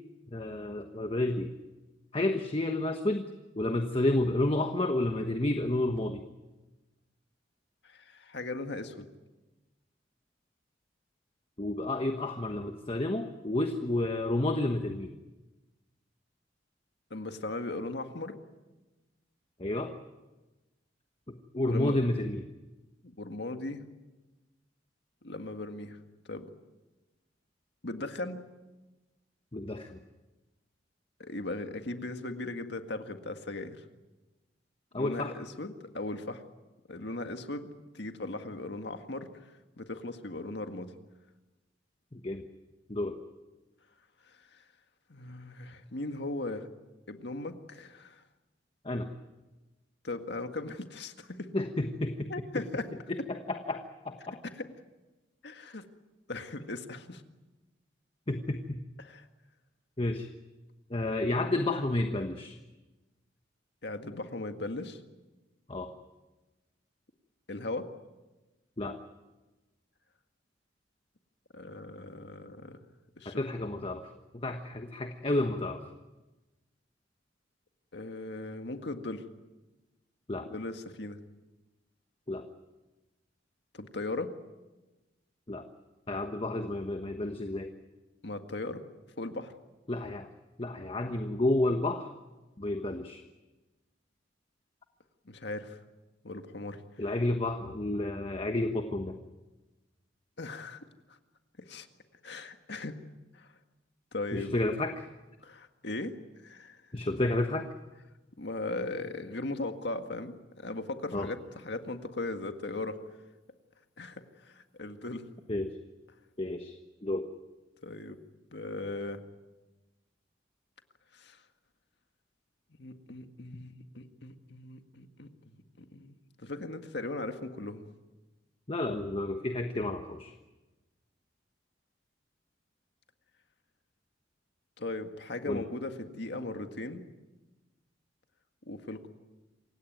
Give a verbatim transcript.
آآ ما بلاش دي. حاجة تشتريها لونها أسود ولمّا تستخدمه يبقى لونه أحمر ولمّا ترميه يبقى لونه رمادي. حاجة لونها أسود. ويبقى يبقى أحمر لمّا تستخدمه وأس ورمادي لمّا ترميه. لمّا باستعمله بيبقى لونه أحمر؟ أيوه. ورمادي ولمّا لمّا ترميه. ورمادي لمّا بارميها. طيب بتدخّن؟ بتدخّن. يبقى أكيد بنسبة كبيرة جدًا التبغ بتاع السجاير. أو لونها الفحم. أسود أو الفحم. لونها أسود تيجي تولّعها بيبقى لونها أحمر، بتخلص بيبقى لونها رمادي. جامد. دورك. مين هو ابن أمك؟ أنا. طب أنا ما كمّلتش طيب. طيب اسأل. ماشي. آآ يعدّي البحر وما يتبلّش. يعدّي البحر وما يتبلّش؟ آه. الهوا؟ لأ. آآ الشمس. هتضحك أمّا تعرف. هتضحك هتضحك أوي أمّا تعرف. آآ ممكن الضِل. لأ. ضِل السفينة. لأ. طب طيارة؟ لأ. هيعدّي البحر ما يب ما يتبلّش إزاي؟ ما الطيارة فوق البحر. لأ هيع لأ هيعدّي من جوّه البحر وما يتبلّش. مش عارف، غلب حماري. العجل في بحر العجل في بطن أمه. ماشي. مش قُلت لك طيب هتضحك؟ إيه؟ مش قُلت لك هتضحك؟ ما غير متوقعة فاهم؟ أنا بافكّر في آه. حاجات حاجات منطقية زي الطيارة. الضِل. ماشي. ماشي. دورك. طيب أنت فاكر إن أنت تقريبًا عارفهم كلّهم. لا، لأ، مش للدرجة في حاجات كتير ما أعرفهاش. طيب حاجة قُل لي. موجودة في الدقيقة مرّتين وفي الق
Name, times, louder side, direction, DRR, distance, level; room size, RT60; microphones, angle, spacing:
voice 1, 0.3-1.5 2.1-3.3 3.6-6.2 11.6-15.1 19.6-19.9 21.3-22.4 29.5-30.0 34.9-35.3 42.1-42.4 42.9-43.2 48.8-49.1 51.5-52.3 53.1-54.4 58.3-58.8 60.0-60.3 60.9-62.6 65.7-65.9 68.8-69.0 73.2-74.1 74.3-75.8 80.3-80.5 82.3-82.5 85.5-85.7 86.1-87.7 89.9-90.3 90.6-92.1 92.6-93.2 97.0-99.2 104.3-105.1 106.9-107.7 111.1-111.3 115.5-115.7 116.4-116.8 117.0-117.3 128.7-130.3 135.4-135.6, left 2 dB, 30° left, 6 dB, 1.3 m, -31 dB
voice 2, 7.8-9.1 17.1-18.4 21.7-22.0 23.0-23.8 25.2-26.0 26.3-26.5 27.8-28.4 31.2-33.8 34.9-36.4 36.9-39.5 39.8-40.9 44.3-44.6 45.1-46.7 47.1-48.2 50.0-51.5 52.3-52.9 54.2-54.6 55.4-55.8 56.3-57.2 59.0-59.3 63.8-65.0 67.5-67.9 71.5-73.4 77.9-79.2 80.5-81.2 83.7-84.3 88.2-88.9 89.2-89.5 95.3-95.8 96.2-96.8 100.4-100.8 101.1-101.2 101.6-101.9 102.2-103.0 103.3-103.5 104.1-104.5 105.4-106.1 106.4-106.8 108.4-113.0 114.0-115.3 117.8-118.2 118.5-119.2 121.1-121.4 122.8-125.3 125.8-127.9 134.8-137.0 138.7-139.1, left 2 dB, 65° left, 7 dB, 1.9 m, -38 dB
27.5 x 17.0 x 9.4 m, 1.1 s
head